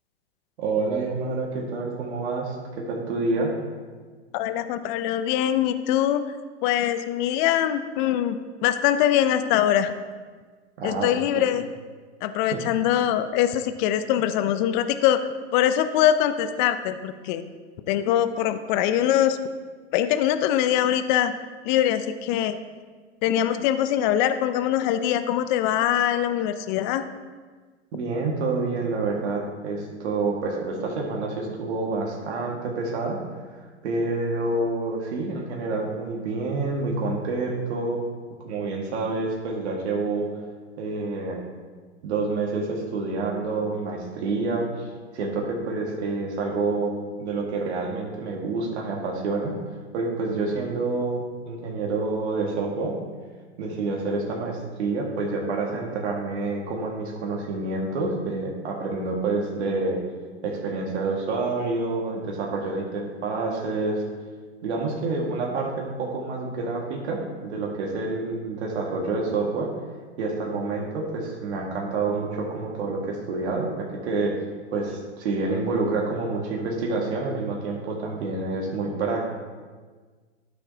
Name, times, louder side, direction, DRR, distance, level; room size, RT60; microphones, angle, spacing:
voice 1, 0.6-3.5 10.8-11.1 12.5-12.6 27.9-33.2 33.8-38.0 38.4-40.3 40.8-41.4 42.0-46.9 47.2-49.5 49.9-52.9 53.6-60.0 60.4-64.0 64.6-69.7 70.2-74.4 74.7-79.3, right 3 dB, 65° right, -1 dB, 1.9 m, -28 dB
voice 2, 4.3-6.2 6.6-9.9 10.8-11.6 12.2-15.2 15.5-17.4 17.9-19.4 19.9-21.3 21.6-22.6 23.2-27.0, left 11 dB, 40° left, 10 dB, 0.6 m, -23 dB
13.0 x 6.5 x 2.8 m, 1.4 s
hypercardioid pair, 110°, 36 cm